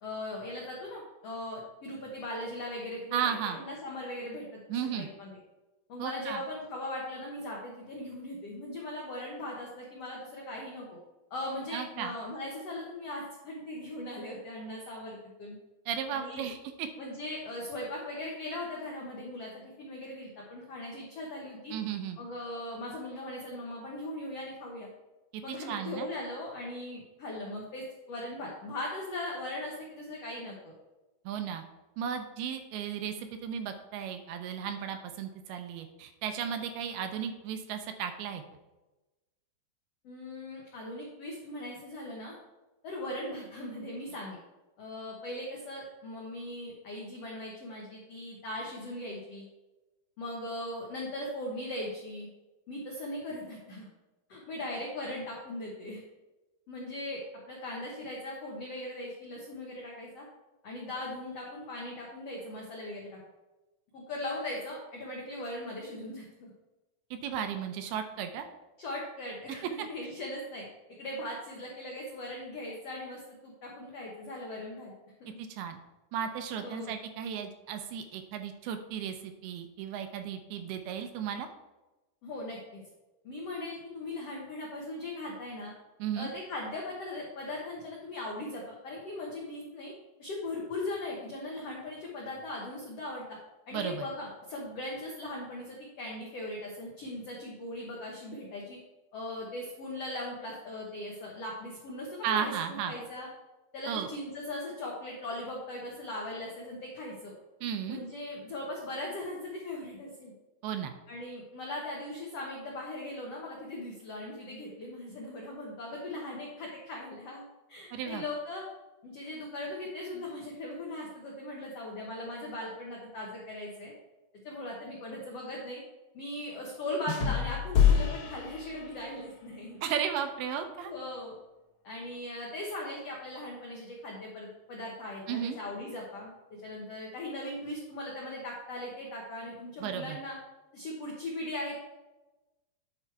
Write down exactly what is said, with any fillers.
अ, याला जातो ना अ, तिरुपती बालाजीला वगैरे तिथे हां, नाही का हां. थंड समर वगैरे भेटत हं, तशा हं. टाईपमध्ये. मग हो मला जेव्हा का? पण खावं वाटलं ना, मी जाते तिथे आणि घेऊन येते. म्हणजे मला वरण-भात असलं, की मला दुसरं काही नको. अ, म्हणजे हो का? अ, म्हणायचं झालं तर मी आज पण ते घेऊन आले होते अण्णा-सांबर तिथून. अरे बापरे! आणि म्हणजे अ, स्वयंपाक वगैरे केला होता घरामध्ये, मुलाचा टिफिन वगैरे दिलता, पण खाण्याची इच्छा झाली होती. हं, हं, हं. मग अ, माझा मुलगा म्हणे, "चल मम्मा आपण घेऊन येऊया आणि खाऊया." किती मग आम्ही छान ना? घेऊन आलो आणि खाल्लं. मग तेच वरण-भात. भात असला, वरण असलं, की दुसरं काही नको. हो ना. मग जी अ, रेसिपी तुम्ही बघताय, आता लहानपणापासून ती चालली आहे, त्याच्यामध्ये काही आधुनिक ट्विस्ट असं टाकला आहे का? अं, आधुनिक ट्विस्ट म्हणायचं झालं ना, तर वरण-भातामध्ये मी सांगेन. अ, पहिले कसं मम्मी, आई जी बनवायची माझी ती डाळ शिजून घ्यायची. मग अ, नंतर फोडणी द्यायची. मी तसं नाही करत आता. मी डायरेक्ट वरण टाकून देते. म्हणजे आपला कांदा चिरायचा, फोडणी वगैरे द्यायची, लसूण वगैरे टाकायचा आणि डाळ धुवून टाकून, पाणी टाकून द्यायचं, मसाला वगैरे टाकून. कुकर लावून द्यायचं, ऑटोमॅटिकली वरणमध्ये शिजून जातं. किती भारी म्हणजे शॉर्टकट हां. शॉर्टकट टेन्शनच नाही. इकडे भात शिजला की लगेच वरण घ्यायचं आणि मस्त तूप टाकून खायचं. झालं वरण-भात. किती छान. मग आता हो. श्रोत्यांसाठी काही अ, अशी एखादी छोटी रेसिपी किंवा एखादी टिप देता येईल तुम्हाला? हो, नक्कीच. मी म्हणेल, की तुम्ही लहानपणापासून जे खाताय ना, हं, अ, हं. ते खाद्यपदार्थ पदार्थांच्या ना तुम्ही आवडी जपा. कारण की म्हणजे मीच नाही, असे भरपूर जण आहेत, की ज्यांना लहानपणीचे पदार्थ अजून सुद्धा आवडतात. आणि हे बरोबर. बघा, सगळ्यांचंच लहानपणीचं ती कँडी फेव्हरेट असेल. चिंचाची गोळी बघा अशी भेटायची. अ, ते स्पूनला लावून प्लास अ, ते असं लाकडी स्पून नसतो बघा हां, हां, आईस्क्रीम हां. खायचा. त्याला ते हो. चिंचचं असं चॉकलेट लॉलीपॉप टाइप असं लावायला असायचं आणि ते खायचं. हं. म्हणजे जवळपास बऱ्याच जणांचं ते फेव्हरेट असेल. हो ना. आणि मला त्या दिवशीच आम्ही एकदा बाहेर गेलो ना, मला तिथे दिसलं आणि मी तिथे घेतले. माझा नवरा म्हणतो, "अगं, तू लहान आहे का ते खायला?" अरे ते बापरे! लोकं म्हणजे जे दुकानातून घेतले ते सुद्धा माझ्याकडे बघून हसत होते. म्हटलं, "जाऊ द्या, मला माझं बालपण आता ताजं करायचंय. त्याच्यामुळे आता मी कोणाचं बघत नाही." मी अ, स्टॉल बांधला आणि आतून पण खाल्ल्याशिवाय मी जायलाच नाही. अरे बापरे! हो का? हो. आणि अ, तेच सांगेल, की आपल्या लहानपणीचे जे खाद्य पर पदार्थ आहेत ना, हं, त्याच्या आवडी जपा. त्याच्यानंतर काही नवीन ट्विस्ट तुम्हाला त्यामध्ये टाकता आले ते टाका आणि तुमच्या बरोबर. मुलांना जशी पुढची पिढी आहे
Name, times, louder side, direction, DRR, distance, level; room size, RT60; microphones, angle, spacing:
voice 1, 0.0-5.3 5.9-11.0 11.3-15.6 16.1-16.5 17.0-21.7 22.2-24.9 25.4-30.7 40.0-42.3 42.8-44.4 44.8-49.5 50.2-52.3 52.7-53.9 54.3-56.0 56.7-57.2 57.5-60.3 60.6-63.2 63.9-66.5 68.8-70.7 71.0-74.9 75.2-75.4 76.6-76.9 82.2-82.8 83.2-85.7 86.1-89.9 90.2-93.4 93.7-98.8 99.1-103.3 103.7-107.3 107.9-110.3 111.1-117.4 117.7-118.6 119.0-123.9 124.4-125.8 126.1-129.8 130.9-131.4 131.8-140.4 140.7-141.8, left 1 dB, 85° left, -3 dB, 1.4 m, -39 dB
voice 2, 3.1-3.6 4.7-5.1 6.0-6.4 11.7-12.2 15.9-16.9 21.7-22.2 25.3-26.1 31.3-31.6 32.0-38.4 67.1-68.5 69.8-69.9 75.4-75.8 76.1-81.5 86.0-86.3 93.7-94.1 102.2-102.9 103.9-104.1 107.6-108.0 110.6-111.0 117.9-118.2 129.8-130.9 135.3-135.6 139.8-140.2, right 8 dB, 80° right, 7 dB, 2.5 m, -35 dB
sound 1, 127.1-129.3, left 8 dB, 65° left, 2.0 m, -26 dB
9.8 x 4.7 x 4.5 m, 1.1 s
omnidirectional pair, 4.7 m